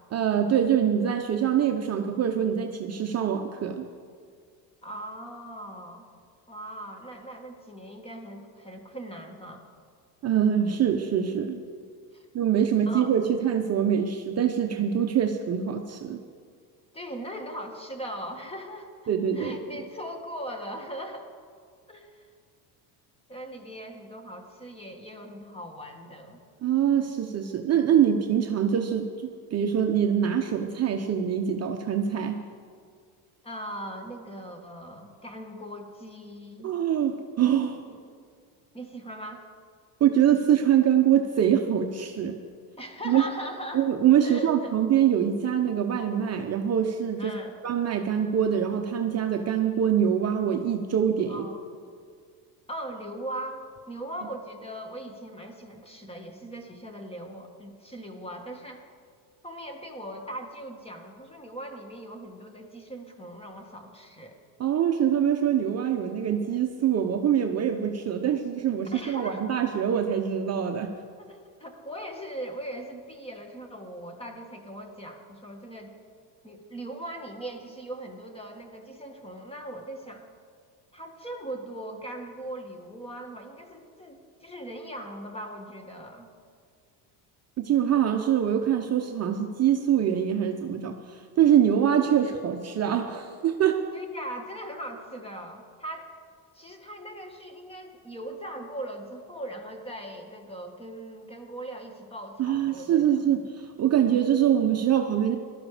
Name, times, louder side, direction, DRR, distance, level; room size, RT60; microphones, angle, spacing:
voice 1, 0.1-3.9 10.2-11.6 12.3-16.2 19.1-19.5 26.6-32.4 36.6-37.8 40.0-42.4 43.0-43.2 43.7-47.3 47.6-51.5 64.6-70.9 87.6-93.8 102.4-105.4, right 9 dB, 30° right, 4 dB, 0.8 m, -24 dB
voice 2, 4.8-6.1 6.5-9.6 12.1-12.3 12.9-13.1 16.9-21.3 21.9-22.3 23.3-26.4 33.4-36.8 37.9-38.0 38.7-39.4 42.8-43.9 44.2-44.8 47.2-47.6 51.3-51.6 52.7-58.8 59.4-64.4 68.9-69.5 71.2-75.9 76.4-80.2 80.9-86.3 93.9-96.1 96.5-103.2, right 1 dB, 10° left, 4 dB, 1.7 m, -40 dB
17.5 x 12.5 x 5.0 m, 2.1 s
cardioid pair, 120°, 48 cm